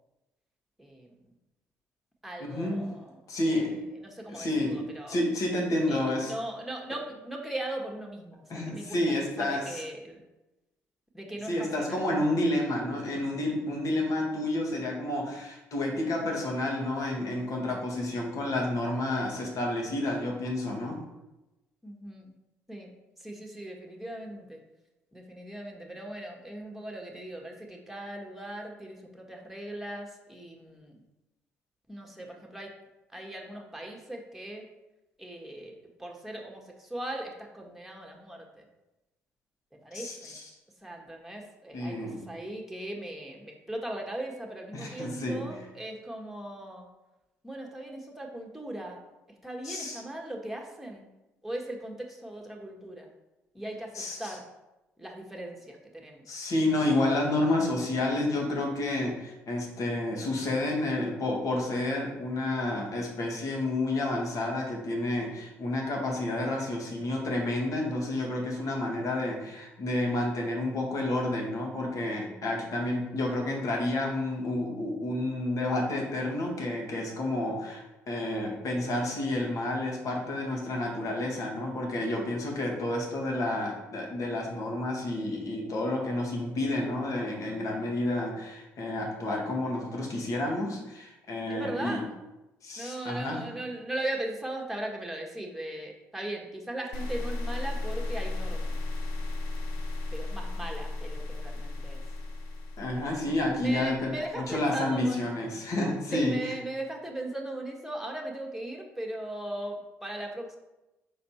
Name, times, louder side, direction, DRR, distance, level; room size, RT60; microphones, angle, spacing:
voice 1, 0.8-1.2 2.2-3.2 4.0-5.2 5.9-10.2 11.1-12.0 21.8-22.3 22.7-22.9 23.2-24.6 25.1-31.0 31.9-32.7 33.1-34.6 35.2-38.7 39.8-40.3 40.8-46.8 47.4-49.0 49.4-51.1 51.4-53.1 53.5-54.4 55.0-56.3 57.5-57.6 73.2-73.3 91.5-92.1 92.8-98.7 100.1-102.0 103.6-105.3 106.1-110.6, right 1 dB, 5° right, 0 dB, 1.5 m, -38 dB
voice 2, 2.4-2.9 3.3-3.8 4.3-6.3 8.5-9.8 11.5-21.0 39.9-40.4 41.7-42.3 44.7-45.5 49.6-50.0 54.0-54.4 56.3-92.0 92.6-93.4 102.8-106.5, left 1 dB, 55° left, 0 dB, 1.6 m, -30 dB
sound 1, 96.9-104.1, left 2 dB, 70° left, 0.8 m, -34 dB
5.5 x 4.2 x 4.3 m, 1.0 s
hypercardioid pair, 50°, 7 cm